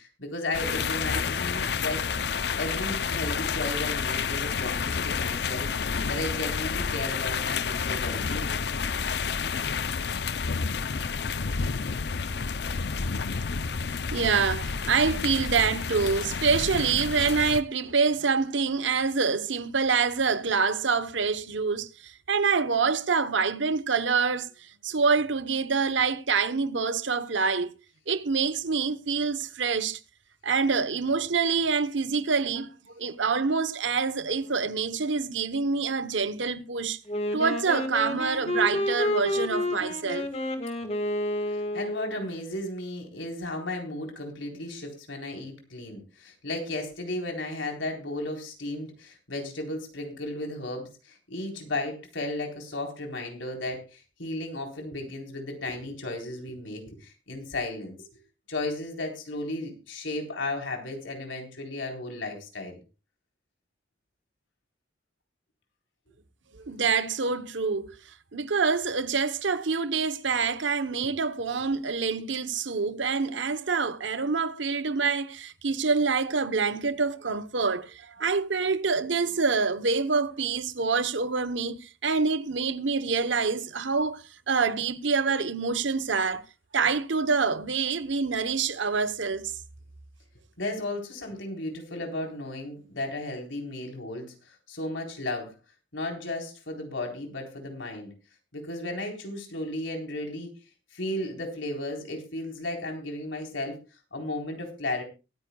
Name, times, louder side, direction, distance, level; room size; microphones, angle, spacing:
voice 1, 0.0-2.0 2.6-8.6 41.7-58.1 58.5-62.8 71.0-71.1 90.6-95.5 95.9-98.1 98.5-100.5 100.9-103.8 104.1-105.0, left 2 dB, 85° left, 4.0 m, -34 dB
sound 1, 0.5-17.6, left 5 dB, 60° left, 0.6 m, -30 dB
voice 2, 13.7-24.5 24.8-27.7 28.1-30.0 30.4-32.7 33.0-37.0 37.3-40.3 66.7-68.0 68.3-86.4 86.7-89.5, right 5 dB, 80° right, 1.0 m, -26 dB
Wind instrument woodwind instrument, 37.1-42.3, left 1 dB, 35° left, 1.6 m, -30 dB
23.5 x 9.6 x 2.3 m
head